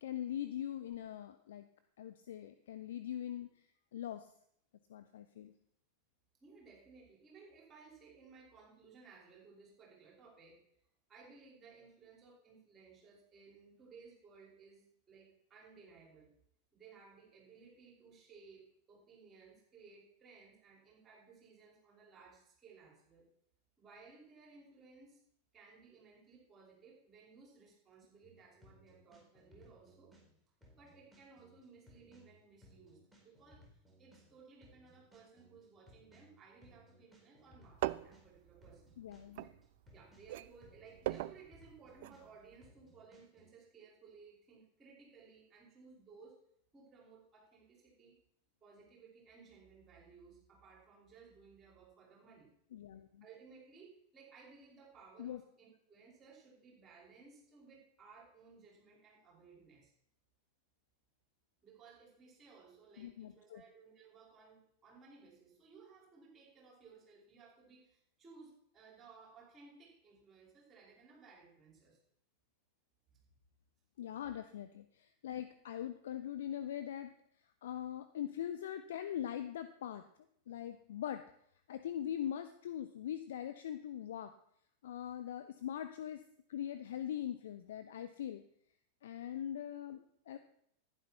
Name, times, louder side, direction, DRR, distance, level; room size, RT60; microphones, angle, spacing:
voice 1, 0.0-1.7 2.0-4.3 4.9-5.5 39.0-39.5 52.7-53.2 55.2-55.4 63.0-63.6 74.0-77.1 77.6-80.0 80.5-81.2 81.7-84.3 84.8-86.2 86.5-88.4 89.0-90.4, left 10 dB, 60° left, 10 dB, 0.6 m, -42 dB
voice 2, 6.4-10.6 11.1-16.3 16.7-23.3 23.8-25.2 25.5-30.1 30.8-39.0 39.4-39.5 39.9-46.4 46.7-48.2 48.6-52.5 53.2-59.9 61.6-72.0, right 5 dB, 25° right, -3 dB, 5.4 m, -59 dB
sound 1, 28.2-30.3 30.6-34.3 34.6-38.3 38.6-42.3 42.6-43.5, left 1 dB, 5° right, 4.3 m, -63 dB
Glass Cup Set Down, 37.7-40.0 40.3-42.3 42.5-42.6, right 16 dB, 50° right, 0.4 m, -40 dB
11.0 x 10.5 x 4.6 m, 0.69 s
figure-of-eight pair, 90°, 0 cm